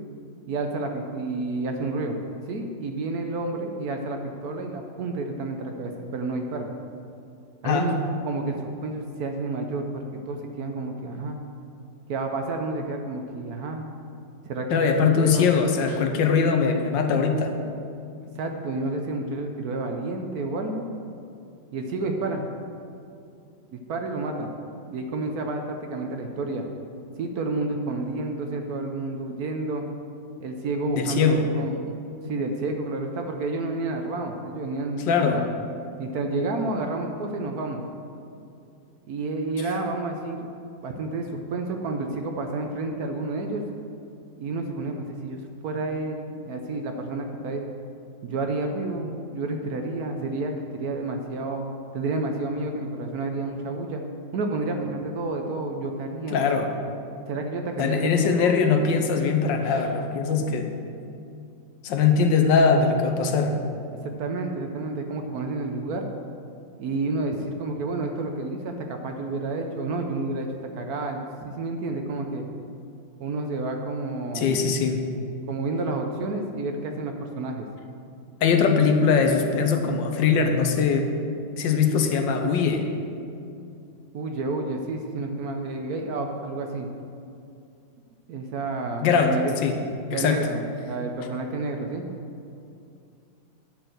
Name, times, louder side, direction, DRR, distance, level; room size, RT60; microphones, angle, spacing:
voice 1, 0.5-2.2 2.5-6.7 7.6-11.4 12.1-13.9 14.4-15.5 18.4-20.9 21.7-22.5 23.7-24.5 24.9-26.6 27.2-29.9 30.4-32.0 32.2-35.5 36.0-37.8 39.1-40.5 40.8-43.6 44.4-47.6 48.2-51.6 51.9-54.0 54.3-56.4 57.3-58.6 64.0-66.0 66.8-70.5 70.8-72.5 73.2-74.6 75.5-77.7 84.1-86.9 88.3-92.1, right 2 dB, 65° right, 4 dB, 1.1 m, -30 dB
voice 2, 14.7-17.5 30.9-31.5 35.1-35.4 56.3-56.7 57.8-60.7 61.8-63.6 74.3-75.0 78.4-81.1 81.6-82.9 89.0-89.7 90.1-90.5, left 5 dB, 75° left, 5 dB, 1.5 m, -21 dB
10.0 x 4.5 x 7.8 m, 2.5 s
omnidirectional pair, 2.0 m